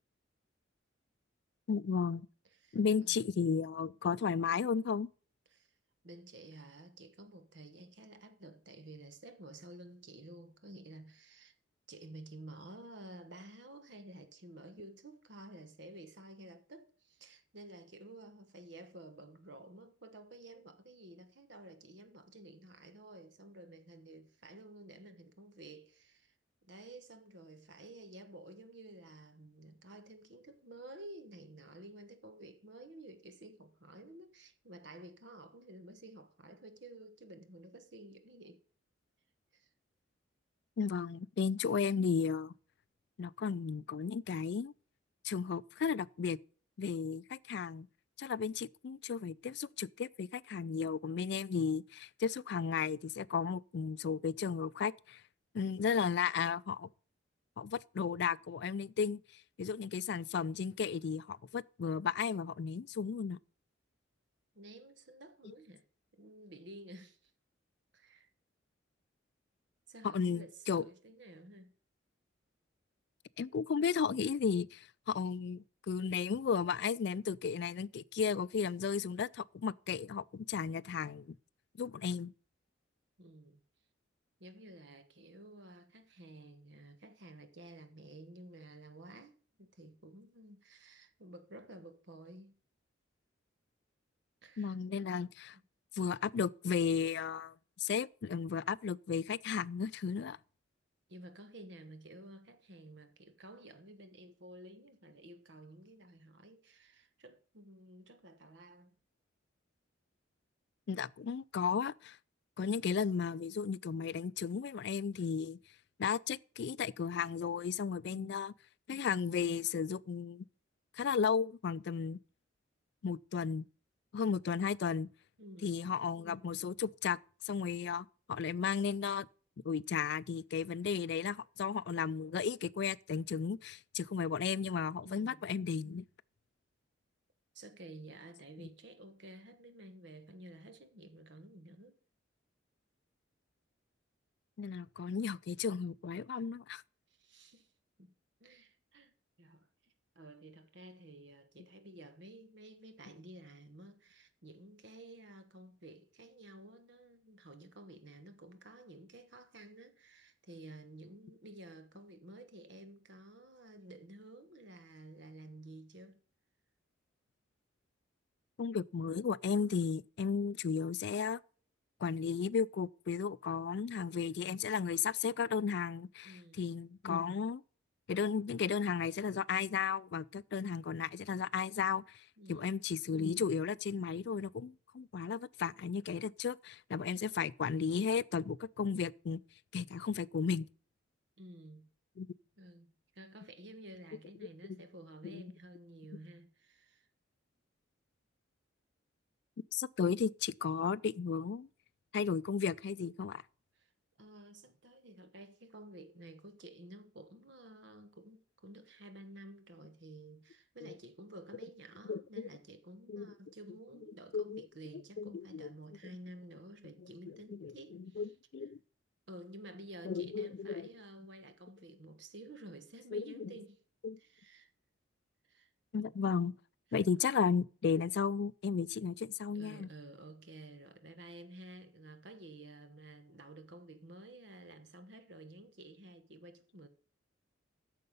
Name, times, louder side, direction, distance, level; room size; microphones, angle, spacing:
voice 1, 1.7-2.3 2.7-5.1 40.8-42.5 43.2-44.7 45.2-46.4 46.8-47.9 48.2-55.2 55.5-56.9 57.6-59.2 59.6-63.4 70.1-70.8 73.4-81.3 81.8-82.3 94.6-95.6 95.9-100.4 110.9-112.2 112.6-115.6 116.0-118.5 118.9-120.4 120.9-122.2 123.0-123.7 124.1-125.1 125.6-127.2 127.4-129.3 129.6-136.1 144.6-146.8 168.6-171.4 172.0-177.6 178.1-182.2 182.5-189.4 189.7-190.7 192.2-192.3 195.2-195.4 199.7-201.7 202.1-203.4 212.1-212.5 213.1-213.3 214.3-214.6 215.2-215.7 217.5-218.8 220.1-220.9 223.1-223.5 224.0-224.2 225.9-226.5 226.9-229.9, left 6 dB, 60° left, 0.3 m, -34 dB
voice 2, 2.6-3.2 5.5-5.7 6.0-11.5 11.9-26.3 26.6-38.6 39.5-39.7 64.5-65.8 66.1-67.3 67.9-68.3 69.9-71.7 83.2-83.6 84.4-92.6 94.4-94.8 95.5-95.6 101.1-109.0 118.1-118.4 125.4-125.8 135.0-135.5 137.5-142.0 147.2-147.7 148.0-148.1 148.4-166.2 173.5-173.8 176.2-176.7 182.4-182.8 191.4-191.9 192.6-197.1 203.8-203.9 204.2-218.3 219.3-223.8 224.2-224.7 225.4-225.7 226.9-227.0 229.5-236.9, right 1 dB, 60° right, 1.3 m, -52 dB
9.5 x 6.6 x 5.4 m
head